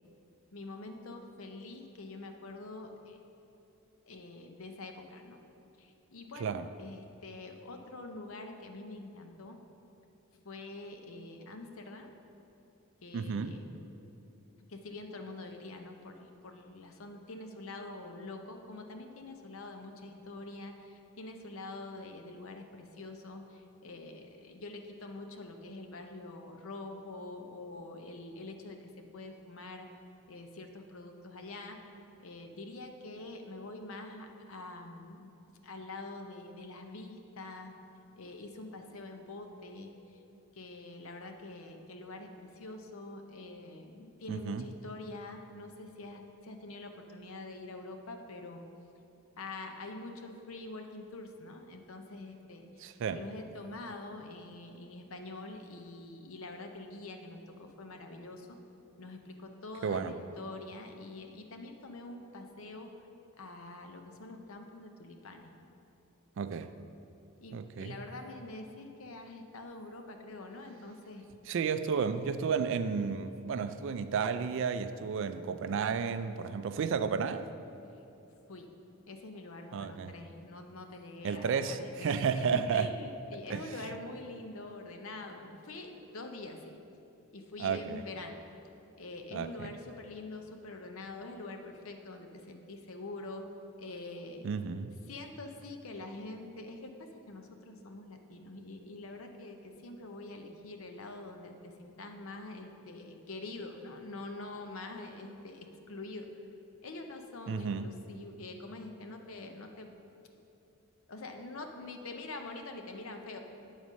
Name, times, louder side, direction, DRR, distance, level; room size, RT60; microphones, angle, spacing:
voice 1, 0.5-3.2 4.1-5.4 5.8-9.6 10.4-12.1 13.0-13.9 14.7-29.9 30.3-31.9 32.2-35.4 35.6-37.8 38.2-40.2 40.5-48.7 49.4-52.8 53.1-58.6 59.0-62.9 63.4-65.5 67.4-71.3 78.5-78.7 79.1-86.8 87.3-88.4 89.0-93.5 93.8-94.5 95.1-106.3 106.8-109.9 111.1-113.4, left 2 dB, 65° left, 5 dB, 0.7 m, -45 dB
voice 2, 13.1-13.6 44.3-44.7 52.8-53.2 59.8-60.2 66.4-66.7 67.5-68.0 71.5-77.5 79.7-80.1 81.2-82.9 83.5-83.7 87.6-88.0 89.3-89.7 94.4-94.9 107.5-107.9, right 6 dB, 60° right, 11 dB, 0.3 m, -32 dB
9.0 x 4.0 x 6.1 m, 2.9 s
head